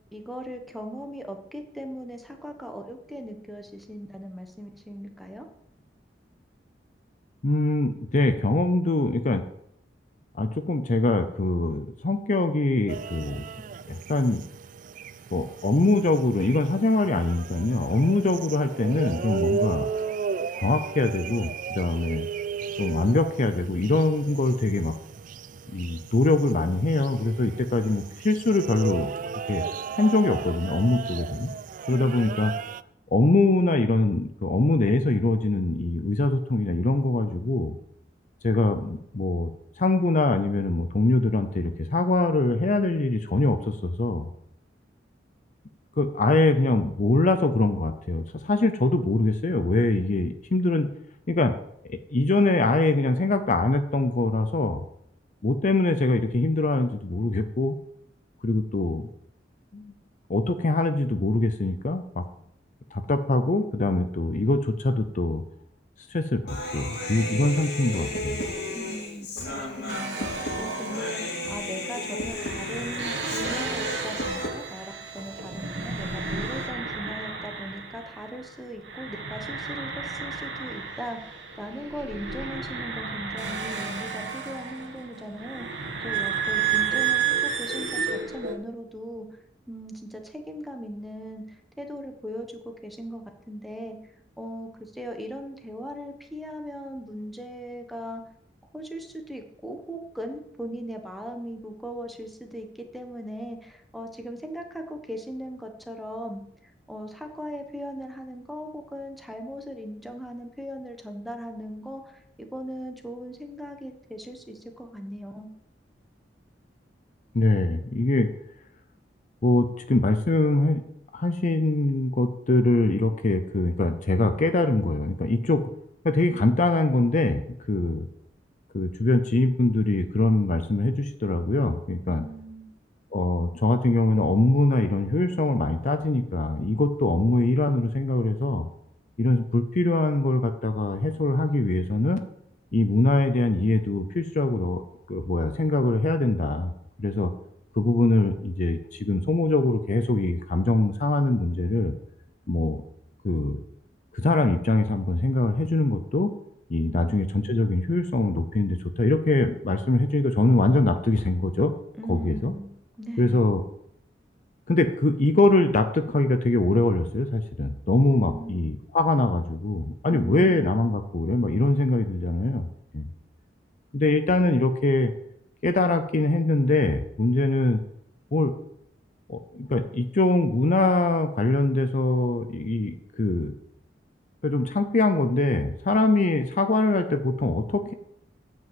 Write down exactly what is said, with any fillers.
이거를 경험이 없기 때문에 사과가 어렵게 느껴지신다는 말씀이실까요? 음 네. 경험도 그러니까 아 쪼끔 제가 그 성격이 그 약간 뭐 업무적으로 이건 사생활이 아니니깐요. 업무적으로 할 때는 좀 뭔가 정확해야 되고 그다음에 좀 완벽해야 되고 이런 걸 되게 막 이 노력을 많이 해요. 그래서 이때까지 뭐 실수를 별로 그렇게 한 적이 없거든요, 업무 쪽에서는. 그러다 보니까 업무나 이런 그 업무 내에서 이루어지는 이 의사소통이나 이런 거 가지고 제가 뭐 상부나 아니면은 뭐 동료들한테 이렇게 사과를 해야 될 일이 전혀 없었어서 그 아예 그냥 몰라서 그런 것 같아요. 사 사실 저도 모르겠어요. 왜 이게 힘들은 그러니까 예 이전에 아예 그냥 생각도 안 했던 거라서 뭐 때문에 제가 이렇게 힘들어하는지도 모르겠고 그리고 또 어떻게 하는지도 모르겠으니까 막 답답하고 그다음에 또 이것조차도 또 스트레스를 받고 이 이런 상태인 것 같아요. 아 내가 전혀 다른 분야였다 보니까 나랑 전혀 다른 분야, 내가 모르던 분야였다 보니까 다를 수 있고 내가 실수를 했을 수도 있다라는 걸 인정하시는 건 굉장히 용기가 필요한 행동이잖아요. 또 그 인정을 하고 계신 것 자체만으로도 음 진짜 책임감 있는 태도를 보여주고 계신 것 같은데 어 글쎄요. 이런 대화를 피하면 문제가 커질 수도 있고 혹은 본인의 마음이 무거워질 수도 있기 때문에 어 지금 생각하고 계시는 것처럼 어 사과의 표현을 하는 거 혹은 잘못을 인정하는 표현을 전달하는 거 이거는 좋은 생각이 되실 수 있을 것 같네요. 네. 이게 뭐 지금 말씀해 하신 것들을 이렇게 그 그러니까 제가 깨달은 거예요. 그러니까 이쪽 그러니까 되게 간단한 건데 그 그 주변 지인분들이 그런 말씀을 해 주시더라고요. 그러니까 음. 어 저 같은 경우에는 업무나 이런 효율성을 많이 따지니까 이것도 업무의 일환으로 생각을 해서 이런 불필요한 걸 갖다가 해소를 하기 위해서는 이 문화에 대한 이해도 필수라고 너 그 뭐야 생각을 해야 된다. 그래서 그 부분을 이제 지금 소모적으로 계속 이 감정 상하는 문제를 뭐 그 그 사람 입장에서 한번 생각을 해 주는 것도 이 나중에 전체적인 효율성을 높이는 데 좋다. 이렇게 말씀을 해 주니까 저는 완전 납득이 된 거죠, 거기에서. 음. 네. 그래서 근데 그 이거를 납득하기가 되게 오래 걸렸어요, 사실은. 너무 막 이 음. 화가 나 가지고 '아니 왜 나만 갖고 그래?' 막 이런 생각이 들잖아요. 예. 근데 일단은 이렇게 깨달았긴 했는데 문제는 뭘 어 그러니까 이쪽 문화 관련돼서 이 그 그 좀 창피한 건데 사람이 사과를 할 때 보통 어떻게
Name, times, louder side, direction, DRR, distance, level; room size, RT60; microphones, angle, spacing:
voice 1, 0.1-5.5 31.9-32.4 68.7-89.3 89.7-94.0 94.4-98.2 98.7-115.5 132.1-132.7 156.8-157.3 162.0-163.5 168.1-168.6 170.1-170.7, equal, ahead, 4 dB, 1.3 m, -38 dB
voice 2, 7.4-9.4 10.4-13.4 13.9-14.4 15.3-19.9 20.6-22.3 22.8-24.9 25.7-29.1 29.4-29.6 30.0-31.5 31.9-32.5 33.1-37.7 38.4-39.5 39.8-44.3 46.0-50.9 51.3-51.5 51.9-54.8 55.4-57.7 58.4-59.1 59.7-59.9 60.3-62.2 62.9-65.4 66.1-68.4 117.3-118.3 119.4-120.8 121.1-125.6 126.0-127.4 127.7-128.0 128.7-132.2 133.1-138.7 139.2-142.2 142.7-144.8 145.1-146.7 147.0-147.3 147.7-151.9 152.5-152.8 153.2-153.6 154.1-156.3 156.7-161.7 162.1-162.5 163.2-163.6 164.7-172.7 172.9-173.1 173.9-175.1 175.6-177.8 178.3-178.5 179.3-183.5 184.4-187.9, left 2 dB, 45° left, 9 dB, 0.6 m, -23 dB
sound 1, 12.9-32.8, right 6 dB, 50° right, 0.3 m, -35 dB
Human voice, 66.5-74.5, left 1 dB, 65° left, 2.2 m, -33 dB
sound 2, 69.9-78.5 78.8-88.5, right 6 dB, 90° right, 1.6 m, -32 dB
9.3 x 5.4 x 7.5 m, 0.73 s
head